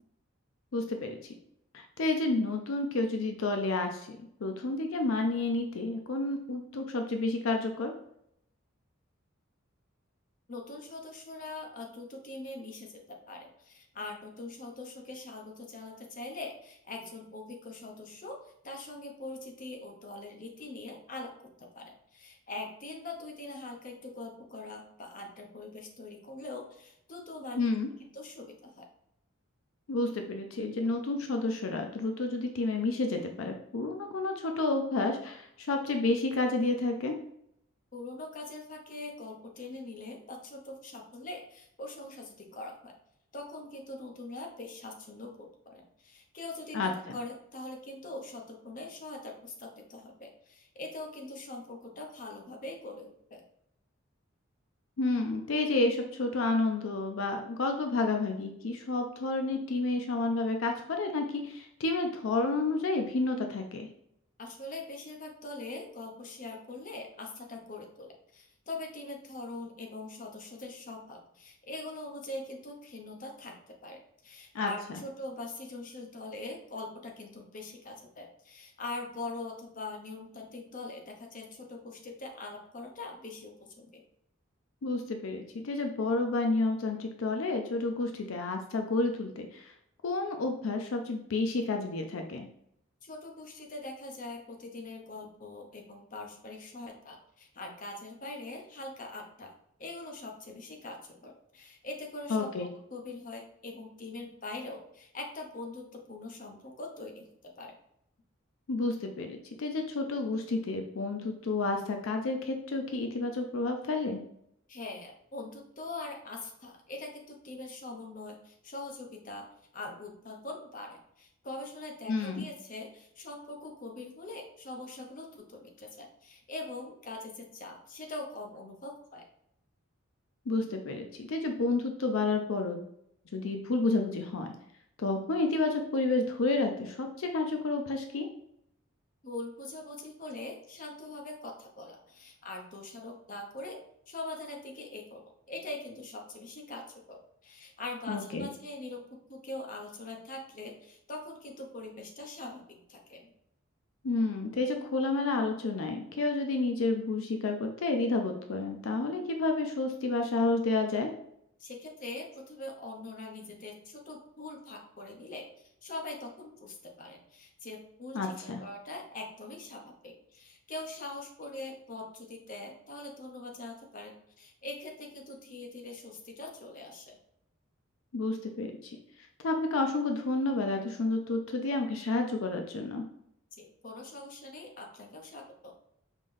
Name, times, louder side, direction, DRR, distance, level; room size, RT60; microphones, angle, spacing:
voice 1, 0.7-1.3 1.7-7.9 27.6-27.9 29.9-37.2 46.7-47.2 55.0-63.9 74.5-75.0 84.8-89.7 90.0-92.5 102.3-102.7 108.7-114.2 122.1-122.5 130.5-132.8 133.3-134.5 135.0-138.3 148.1-148.5 154.0-161.1 168.1-168.6 178.1-183.0, left 3 dB, 80° left, 4 dB, 0.5 m, -30 dB
voice 2, 10.5-13.0 13.3-27.8 28.1-28.9 37.9-42.9 43.3-53.4 64.4-73.5 73.8-84.0 93.0-99.5 99.8-102.5 102.9-107.7 114.7-119.5 119.7-129.2 139.2-145.2 145.5-146.8 147.1-153.3 161.6-165.5 165.8-177.2 183.5-185.7, left 2 dB, 40° left, 2 dB, 0.7 m, -43 dB
4.9 x 3.7 x 2.6 m, 0.73 s
head